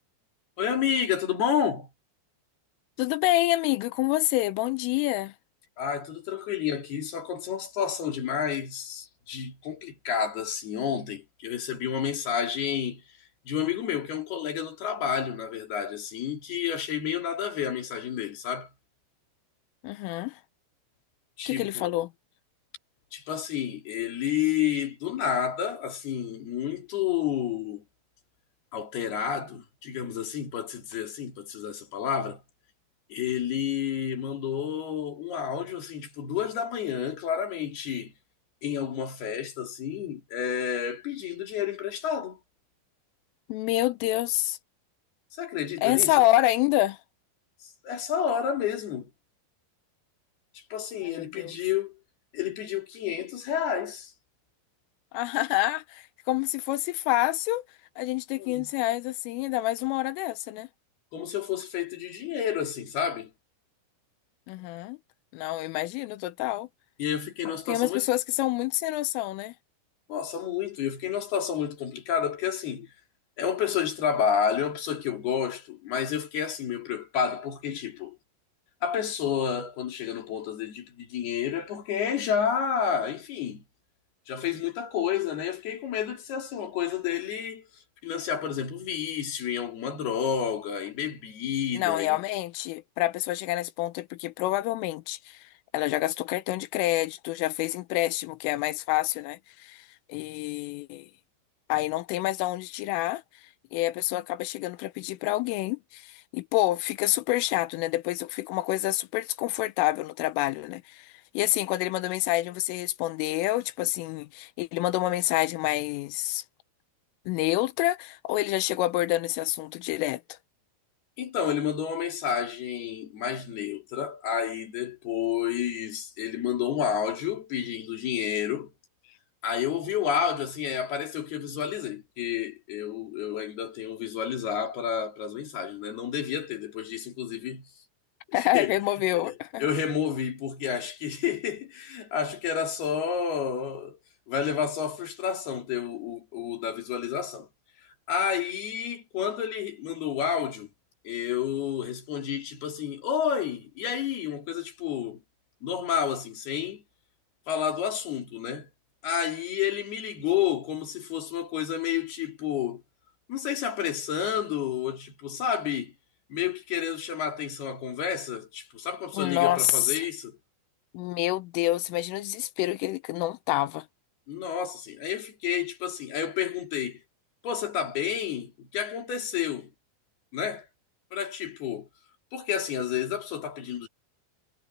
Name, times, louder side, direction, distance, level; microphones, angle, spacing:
voice 1, 0.6-1.9 5.8-18.7 21.4-21.9 23.1-27.8 28.7-32.4 33.1-38.1 38.6-42.4 45.3-46.2 47.6-49.1 50.5-52.0 52.3-54.1 58.4-58.7 61.1-63.3 67.0-68.1 70.1-72.9 73.4-78.2 78.8-83.6 84.3-87.7 88.0-92.2 121.2-128.7 129.4-137.7 138.3-138.7 139.2-144.0 144.3-147.5 147.8-150.7 151.0-155.2 155.6-156.8 157.5-158.7 159.0-162.8 163.3-165.9 166.3-170.4 174.3-177.0 177.4-179.7 180.3-180.7 181.1-181.9 182.3-183.9, left 8 dB, 55° left, 4.8 m, -30 dB
voice 2, 3.0-5.3 19.8-20.4 21.5-22.1 43.5-44.6 45.8-47.0 51.1-51.5 55.1-57.6 58.0-60.7 64.5-65.0 65.3-66.7 67.7-69.6 91.8-101.1 101.7-103.2 103.7-116.4 117.3-120.2 138.3-139.7 169.1-169.9 170.9-173.9, left 17 dB, 80° left, 3.5 m, -27 dB
omnidirectional pair, 5.9 m